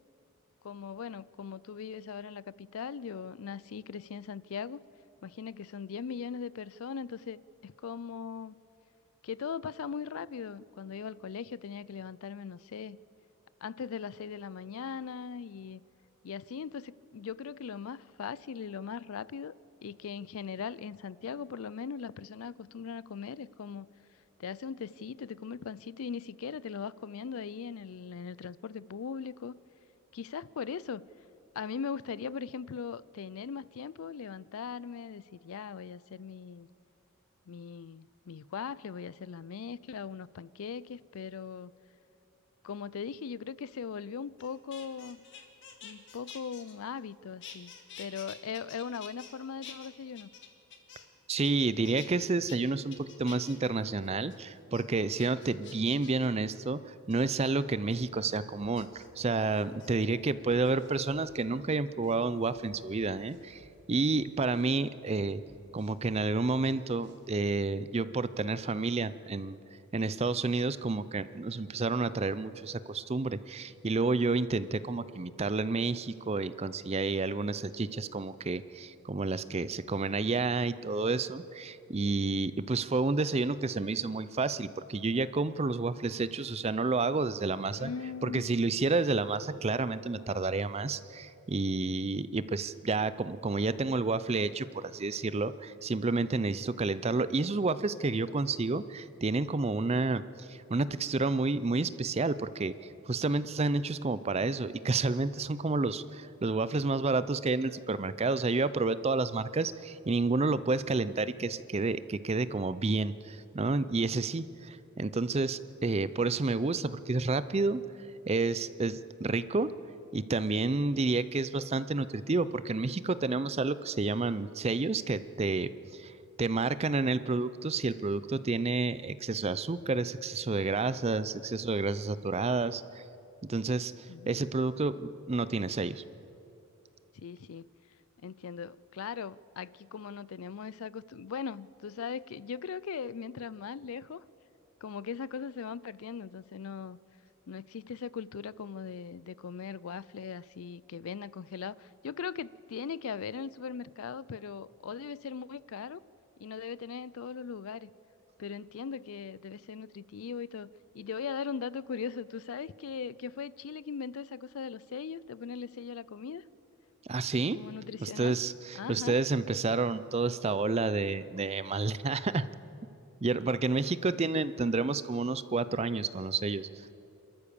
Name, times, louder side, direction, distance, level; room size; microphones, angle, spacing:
voice 1, 0.6-4.8 5.2-8.6 9.2-13.0 13.6-15.8 16.2-19.5 19.8-23.9 24.4-29.6 30.1-31.0 31.6-36.7 37.5-41.7 42.6-45.2 45.8-47.7 48.0-50.3 87.7-88.5 134.1-134.4 137.1-137.7 138.2-144.2 144.8-147.0 147.5-156.0 156.4-157.9 158.4-166.4 167.5-168.4 168.7-169.2, left 6 dB, 75° left, 0.4 m, -39 dB
sound 1, 44.4-47.1 47.4-49.3 49.6-51.2 51.4-52.1 52.5-52.6 52.9-53.6 54.0-54.4 54.7-54.8 55.2-56.3 57.1-57.5 58.7-59.1 59.7-59.9 60.5-61.1 62.5-63.7 63.9-64.3, left 7 dB, 55° left, 2.0 m, -49 dB
voice 2, 51.3-65.4 65.7-69.6 69.9-87.9 88.2-117.8 118.3-119.7 120.1-126.1 126.4-133.0 133.4-136.0 167.1-167.6 168.0-172.5 173.2-177.0, right 3 dB, 30° right, 0.5 m, -30 dB
sound 2, 57.7-59.7 60.2-62.2 62.5-64.7 65.2-67.4, right 1 dB, 50° right, 3.9 m, -60 dB
28.0 x 13.5 x 6.9 m
head